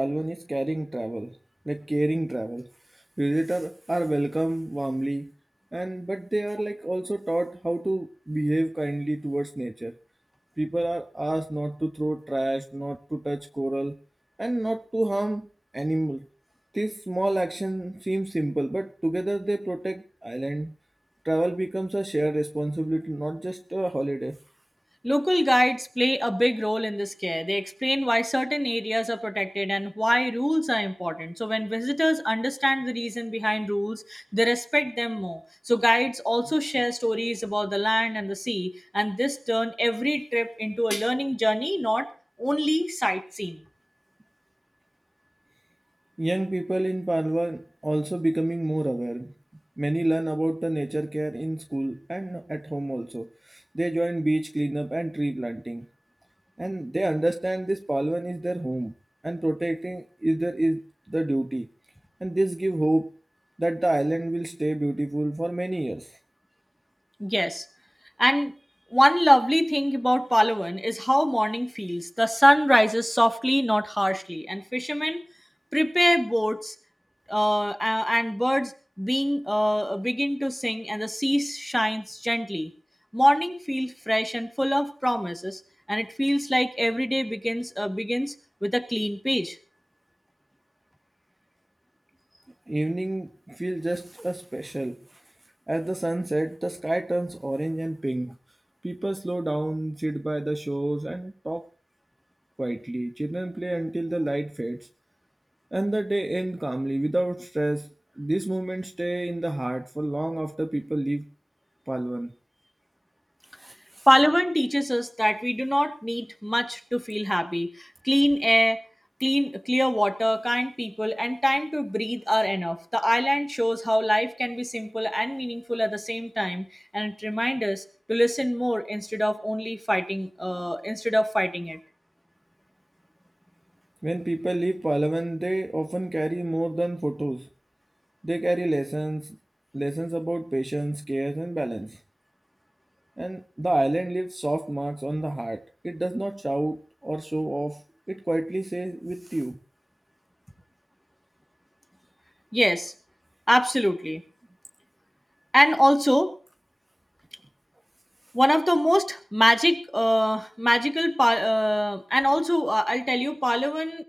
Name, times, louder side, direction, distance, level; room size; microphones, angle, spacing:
voice 1, 0.0-1.4 1.7-5.3 5.7-10.0 10.6-14.0 14.4-16.3 16.7-20.7 21.2-24.4 46.2-49.3 49.8-55.9 56.6-58.9 59.2-61.7 62.2-63.1 63.6-66.2 92.7-95.2 95.7-98.4 98.8-101.7 102.6-104.9 105.7-111.3 111.9-112.3 113.6-114.1 134.0-137.5 138.2-139.4 139.7-142.0 143.2-147.8 148.1-149.6, right 1 dB, 25° right, 1.0 m, -28 dB
voice 2, 25.0-42.1 42.4-43.6 67.2-67.7 68.2-68.5 68.9-75.2 75.7-76.7 77.3-78.7 79.0-82.7 83.1-85.6 85.9-88.3 88.6-89.6 114.1-118.8 119.2-126.7 126.9-131.8 152.5-152.9 153.5-154.2 155.5-156.3 158.3-164.0, equal, 5° left, 2.1 m, -24 dB
22.5 x 17.0 x 2.8 m
wide cardioid pair, 70°, 0 cm